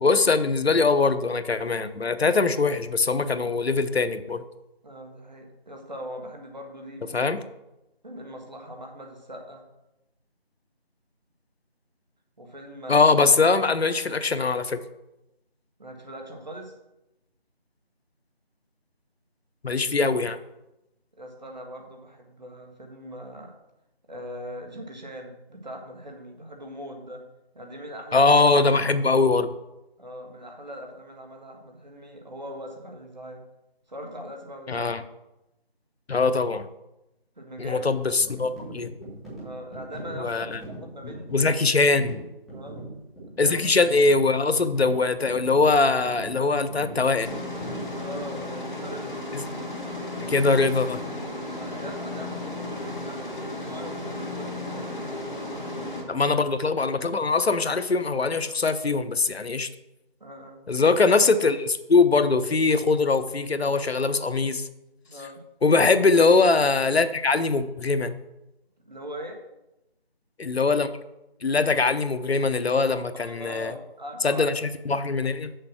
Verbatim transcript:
بص أنا بالنسبه لي اه برضه انا كمان بقى تلاته مش وحش، بس هما كانوا ليفل تاني برضه. اه دي حقيقة يا اسطى، هو بحب برضه ليه أنت فاهم. فيلم فيلم المصلحة مع أحمد السقا، وفيلم اه بس ده انا ماليش في الاكشن أوي على فكره. مالكش في الأكشن خالص. ماليش فيه قوي يعني. يا اسطى أنا برضه بحب فيلم آه، جاكي شان بتاع أحمد حلمي، بحبه موت ده. يعني دي من أحلى الأفلام. اه ده بحبه قوي برضه. اه من أحلى الأفلام اللي عملها أحمد حلمي، هو وآسف على الإزعاج. اتفرجت على آسف على الإزعاج. اه اه طبعا. فيلم جامد. ومطب صناعي اه يعني دايما يا اسطى و... بتلخبط ما بين وزكي شان. اه زكي شان ايه واقصد و- اللي هو اللي هو التلات توائم. اه وكده رضا. اس- كده رضا ده. آه، يا اسطى نفس نفس الستايل نفس ما انا برضه بتلخبط، انا بتلخبط، انا اصلا مش عارف فيهم هو انهي شخصيه فيهم، بس يعني قشطه. اه بس هو كان نفس الاسلوب برضه، في خضره وفي كده هو شغال لابس قميص. اه وبحب اللي هو لا تجعلني مجرما. اللي هو ايه. اللي هو لما لا تجعلني مجرما اللي هو لما كان آه، اه عارفه تصدق انا عارفه. شايف البحر من هنا.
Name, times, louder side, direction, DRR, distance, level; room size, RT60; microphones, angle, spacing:
voice 1, 0.0-4.4 7.1-7.4 12.9-14.8 19.6-20.4 28.1-29.5 34.7-35.0 36.1-36.7 37.6-38.9 40.2-40.6 41.3-42.2 43.4-47.3 49.3-49.4 50.2-51.0 56.1-59.7 60.7-64.7 65.6-68.2 70.4-70.9 71.4-73.7 74.2-75.5, left 3 dB, 90° left, 12 dB, 0.8 m, -22 dB
voice 2, 4.8-7.4 8.0-9.6 12.4-13.1 15.8-16.7 21.2-23.5 24.1-27.2 27.5-28.2 30.0-33.4 33.9-34.9 37.3-37.8 39.4-40.5 40.8-41.3 42.5-42.8 43.3-43.6 46.4-46.8 48.0-49.2 51.5-54.9 55.2-56.3 60.2-60.9 65.0-65.4 68.8-69.4 73.1-74.4, equal, 45° right, 3 dB, 1.5 m, -41 dB
sound 1, 38.4-48.0, right 1 dB, ahead, 0.7 m, -41 dB
sound 2, 47.2-56.0, left 2 dB, 50° left, 2.0 m, -34 dB
6.7 x 5.5 x 5.9 m, 0.92 s
figure-of-eight pair, 175°, 30 cm